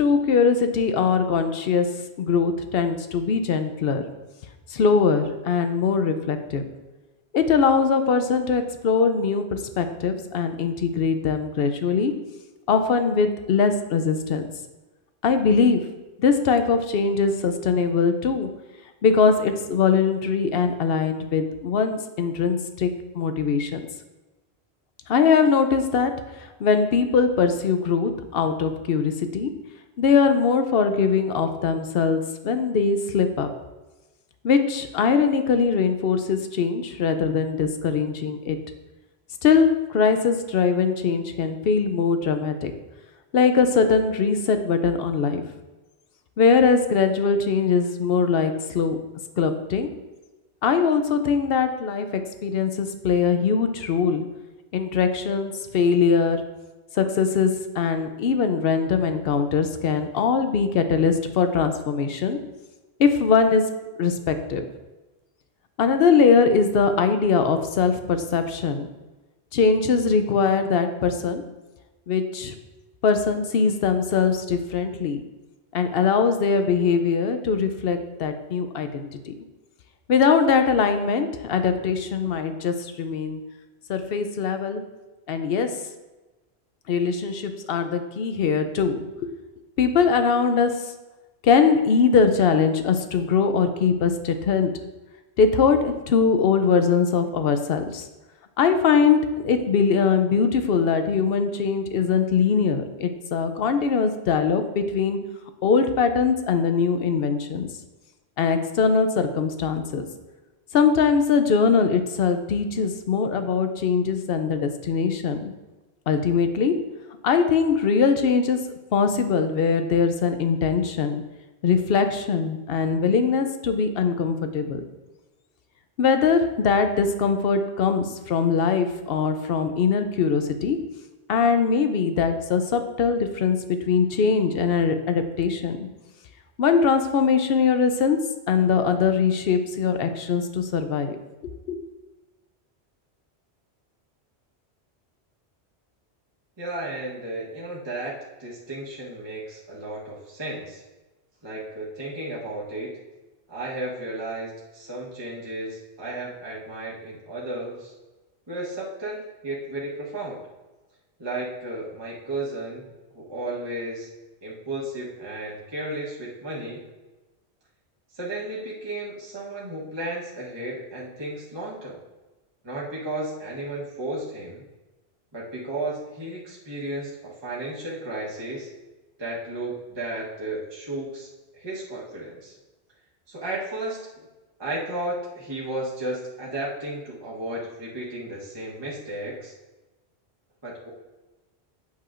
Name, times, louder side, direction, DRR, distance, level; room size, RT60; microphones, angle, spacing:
voice 1, 0.0-1.9 2.2-4.0 4.7-6.6 7.3-12.1 12.7-14.5 15.2-15.9 16.2-18.5 19.0-23.8 25.1-26.1 26.4-29.5 30.0-33.5 34.4-38.6 39.4-42.7 43.3-45.4 46.4-49.0 49.4-49.9 50.6-54.3 54.7-56.4 56.9-62.4 63.0-63.6 64.0-64.6 65.8-68.9 69.5-71.4 72.1-72.5 73.0-75.2 75.7-79.3 80.1-83.4 83.9-84.8 85.3-85.8 86.9-89.1 89.8-90.9 91.4-94.7 95.4-98.1 98.6-105.2 105.6-107.7 108.4-110.0 110.7-115.5 116.1-116.8 117.2-118.6 118.9-121.2 121.6-124.8 126.0-130.8 131.3-135.8 136.6-138.2 138.5-141.2 141.7-141.8, left 5 dB, 65° left, 8 dB, 0.8 m, -21 dB
voice 2, 146.6-148.1 148.4-150.8 151.4-153.0 153.5-157.9 158.5-160.4 161.2-162.9 163.1-164.1 164.4-166.8 168.1-172.0 172.6-174.6 175.3-178.7 179.2-182.5 183.3-184.3 184.6-189.5 190.6-190.9, right 1 dB, 25° right, -5 dB, 1.1 m, -33 dB
8.3 x 6.5 x 2.5 m, 1.1 s
omnidirectional pair, 1.1 m